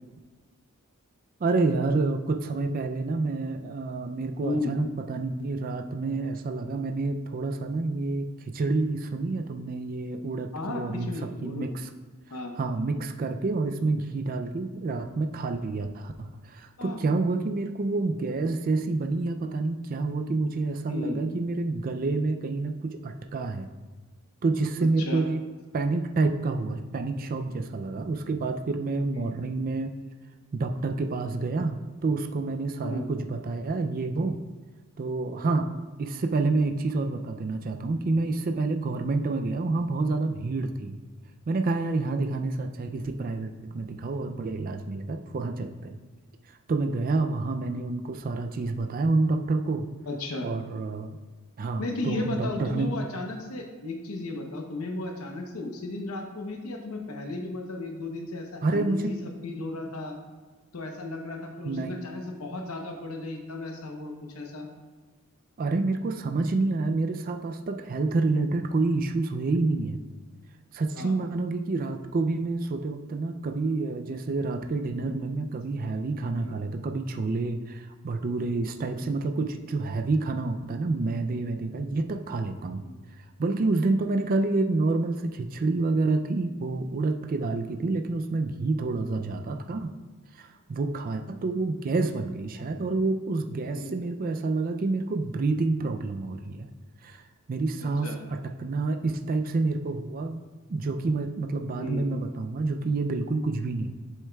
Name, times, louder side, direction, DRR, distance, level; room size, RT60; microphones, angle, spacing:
voice 1, 1.4-11.9 12.6-23.7 24.4-25.4 25.7-29.9 30.5-34.4 35.0-35.7 36.0-41.0 41.5-46.0 46.7-49.9 50.4-51.2 51.6-52.9 58.6-59.1 61.6-62.0 65.6-70.0 70.7-82.8 83.4-89.9 90.3-96.7 97.0-100.4 100.7-103.9, right 3 dB, 40° right, 6 dB, 0.4 m, -28 dB
voice 2, 4.4-4.8 10.5-11.8 12.3-12.5 16.8-17.0 20.9-21.2 24.8-25.2 29.1-29.3 32.8-33.1 50.1-50.5 51.8-60.2 60.7-64.7 70.9-71.2 76.3-76.5 82.8-83.0 93.7-93.9 98.0-98.2 101.7-102.1, left 2 dB, 75° left, 2 dB, 0.8 m, -34 dB
7.8 x 7.6 x 2.3 m, 1.3 s
head